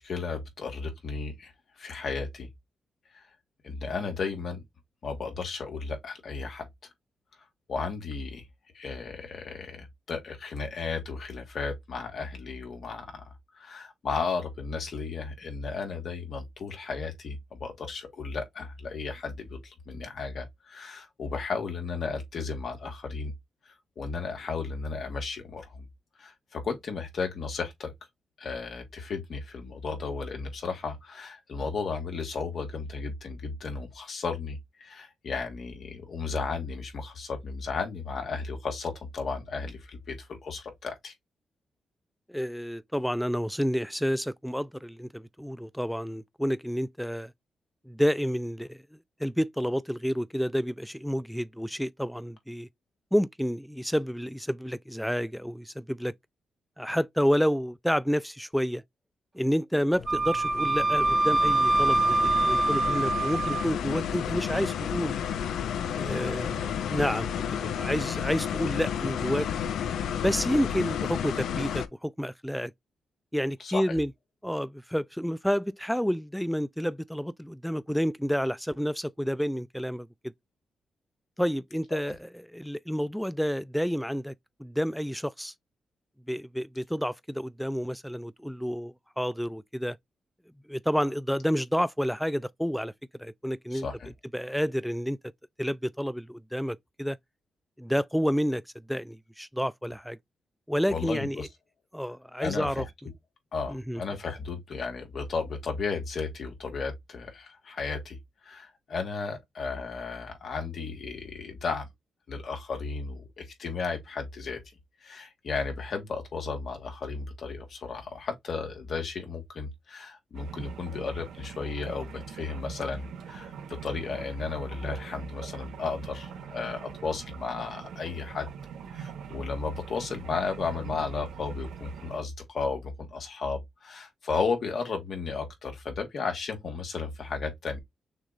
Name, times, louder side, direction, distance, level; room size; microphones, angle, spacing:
voice 1, 0.0-2.5 3.1-3.2 3.6-4.6 5.0-6.6 7.7-8.5 8.7-23.3 23.6-25.9 26.2-27.9 28.4-41.1 73.6-74.0 81.9-82.1 93.7-94.1 100.9-101.5 102.4-102.9 103.5-108.2 108.4-111.9 112.3-114.6 115.0-128.5 128.9-137.8, left 4 dB, 65° left, 1.7 m, -34 dB
voice 2, 42.3-47.3 47.9-48.8 49.2-52.7 53.1-56.1 56.8-58.8 59.3-65.2 65.9-69.5 70.2-72.7 73.3-74.1 74.4-80.3 81.4-84.3 84.6-85.5 86.3-90.0 90.7-92.9 93.2-93.9 94.3-95.2 95.6-97.2 97.8-98.6 98.9-100.2 100.7-101.5 101.9-102.8 103.7-104.0, equal, ahead, 0.3 m, -29 dB
sound 1, 59.9-71.9, left 8 dB, 85° left, 0.5 m, -32 dB
Wind instrument woodwind instrument, 60.1-63.7, right 2 dB, 30° right, 0.7 m, -24 dB
water pump sewer water stream, 120.3-132.2, right 7 dB, 85° right, 0.9 m, -43 dB
6.4 x 2.5 x 3.2 m
cardioid pair, 70°, 0 cm